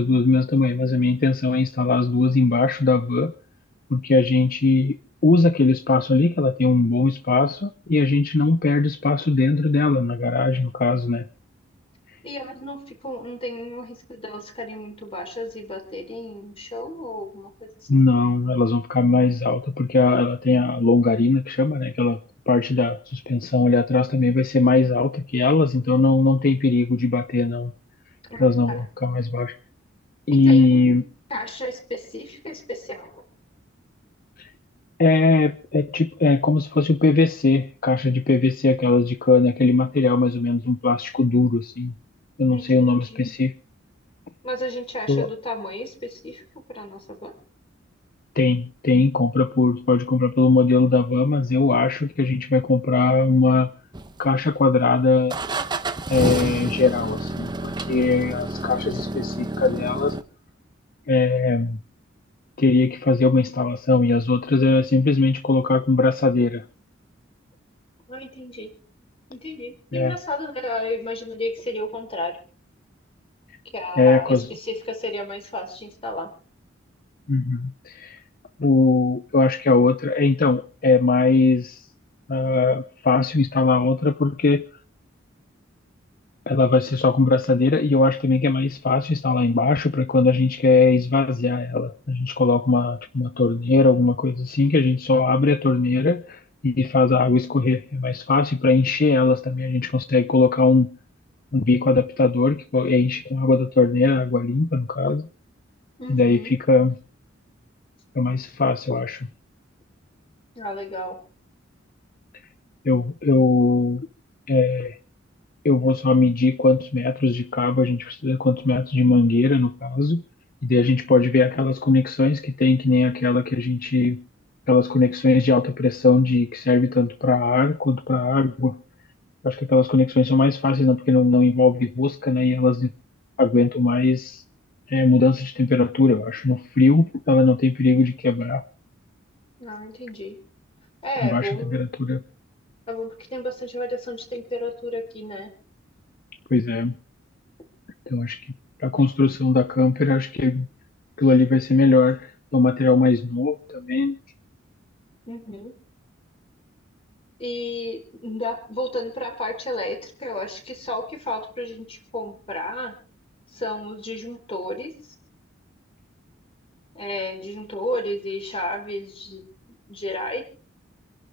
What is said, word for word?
duas do mesmo tamanho, mas a minha intenção é instalar as duas embaixo da van, porque a gente usa aquele espaço ali, que ela tem um bom espaço, e a gente não perde espaço dentro dela, na garagem, no caso, né? E elas não ficam, não tem nenhum risco delas ficarem muito baixas e baterem no chão ou alguma coisa assim? Não, elas vão ficar mais altas, porque a, ela tem a longarina, que chama, né? Aquela parte da suspensão ali atrás também vai ser mais alta que elas, então não, não tem perigo de bater, não. Elas não vão ficar mais baixas. E tem caixa específica, especial? É, é, tipo, é como se fosse o P V C, caixa de P V C, aquelas de cana, aquele material mais ou menos, um plástico duro, assim. Eu não sei o nome específico. Mas a gente acha do tamanho específico para a nossa van? Tem, tem, compra por, pode comprar pelo modelo da van, mas eu acho que a gente vai comprar uma caixa quadrada é, geral, assim, porque as caixas específicas delas é, teria que fazer uma instalação e as outras é simplesmente colocar com braçadeira. Ah, entendi. Entendi. É. Engraçado, né? Eu imaginaria que seria o contrário. Que a é, específica seria mais fácil de instalar. Uhum. O, eu acho que a outra... É, então, é mais uh, fácil instalar a outra porque ela vai ser só com braçadeira e eu acho também que é mais fácil instalar embaixo para quando a gente quer esvaziar ela. A gente coloca uma, tipo, uma torneira, alguma coisa assim, que a gente só abre a torneira e faz a água escorrer. É mais fácil. Para encher elas também a gente consegue colocar um, um bico adaptador que enche com água da torneira, água limpa no caso. Uhum. E daí fica, fica mais fácil, eu acho. Ah, legal. Eu, eu, é, eu vou só medir quantos metros de cabo a gente precisa, quantos metros de mangueira no caso. E daí a gente pode ver aquelas conexões que tem, que nem aquela que a gente... aquelas conexões de alta pressão de, que serve tanto para ar quanto para água. Acho que aquelas conexões são mais fáceis, não, porque não, não envolve rosca, né? E elas aguentam mais é, mudança de temperatura, eu acho. No frio, ela não tem perigo de quebrar. Não, entendi. É, baixa temperatura. É bom porque tem bastante variação de temperatura aqui, né? Pois é. Então, acho que para a construção da camper, acho que aquilo ali vai ser melhor. É um material mais novo também. Uhum. E voltando para a parte elétrica, eu acho que só o que falta para a gente comprar são os disjuntores, é, disjuntores e chaves de, gerais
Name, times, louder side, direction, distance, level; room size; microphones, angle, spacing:
voice 1, 0.0-3.3 3.9-5.0 5.2-11.2 17.9-22.2 22.5-27.7 28.4-29.6 30.3-31.0 34.4-34.5 35.0-41.9 42.4-43.5 45.1-45.3 48.4-53.7 54.2-55.4 56.1-60.2 61.1-61.8 62.6-66.6 69.9-70.1 74.0-74.5 77.3-78.2 78.6-81.9 82.3-84.6 86.5-101.0 101.5-105.3 106.1-106.9 108.1-109.3 112.8-114.1 114.5-115.0 115.6-120.2 120.6-124.2 124.7-128.8 129.4-132.9 133.4-134.4 134.9-138.6 141.2-142.2 146.5-146.9 148.1-148.5 148.8-150.7 151.2-154.2, left 3 dB, 50° left, 0.7 m, -20 dB
voice 2, 12.2-17.9 28.3-28.4 30.3-31.0 31.3-33.2 42.5-43.3 44.4-46.4 46.7-47.3 68.1-68.7 69.3-72.4 73.7-76.3 106.0-106.6 110.5-111.2 139.6-140.4 141.0-141.8 142.9-145.5 155.3-155.7 157.4-162.9 163.5-164.9 166.9-170.4, left 1 dB, 30° left, 4.4 m, -32 dB
sound 1, 53.9-54.6 55.3-60.2, right 2 dB, 20° right, 1.0 m, -29 dB
28.0 x 11.0 x 3.6 m
head